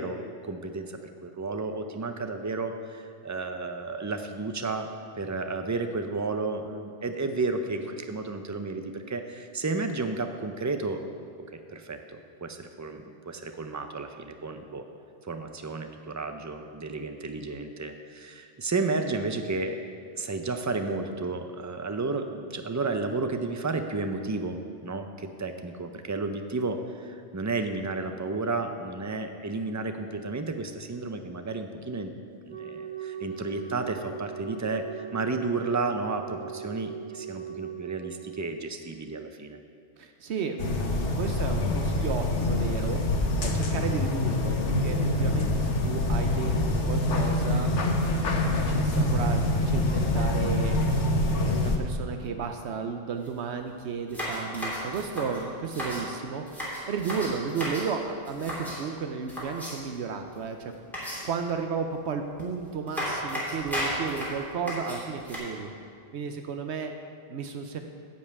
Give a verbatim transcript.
competenza per quel ruolo, o ti manca davvero eh, la fiducia per avere quel ruolo? È, è vero che in qualche modo non te lo meriti, perché se emerge un gap concreto, ok, perfetto, può essere, può essere colmato alla fine con boh, formazione, tutoraggio, delega intelligente. Se emerge invece che sai già fare molto, eh, allora, cioè, allora il lavoro che devi fare è più emotivo, no? Che tecnico, perché l'obiettivo non è eliminare la paura, non è eliminare completamente questa sindrome che magari un pochino è, è introiettata e fa parte di te, ma ridurla, no, a proporzioni che siano un pochino più realistiche e gestibili alla fine. Sì, questo è un consiglio ottimo, vero, è cercare di ridurlo, perché effettivamente se tu hai dentro qualcosa c'è diventare una persona che basta dal domani chiede sempre questo, questo è verissimo. Ridurlo, ridurlo. Io ammetto comunque negli ultimi anni sono migliorato, eh. Cioè, quando arrivavo proprio al punto massimo che dovevo chiedere qualcosa, alla fine chiedevo. Quindi secondo me mi sono sempre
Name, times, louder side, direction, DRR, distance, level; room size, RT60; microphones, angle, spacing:
voice 1, 0.0-4.9 5.2-11.0 11.5-14.8 15.2-19.8 20.2-32.1 32.5-39.6, right 3 dB, 25° right, 6 dB, 0.4 m, -32 dB
Wind instrument woodwind instrument, 32.5-38.6, right 9 dB, 45° right, 0.9 m, -39 dB
voice 2, 40.0-43.0 43.4-47.7 48.2-50.8 51.3-56.4 56.9-60.7 61.2-65.7 66.1-66.9 67.3-67.8, right 5 dB, 75° right, 5 dB, 0.9 m, -33 dB
sound 1, 40.6-51.8, left 1 dB, 80° left, 1.3 m, -25 dB
sound 2, 53.1-53.3 53.6-53.7 54.1-56.1 56.5-57.9 58.2-58.8 59.3-59.9 60.9-61.5 62.4-62.5 62.9-65.4, equal, ahead, 2.8 m, -34 dB
10.5 x 5.5 x 8.1 m, 2.3 s
omnidirectional pair, 1.2 m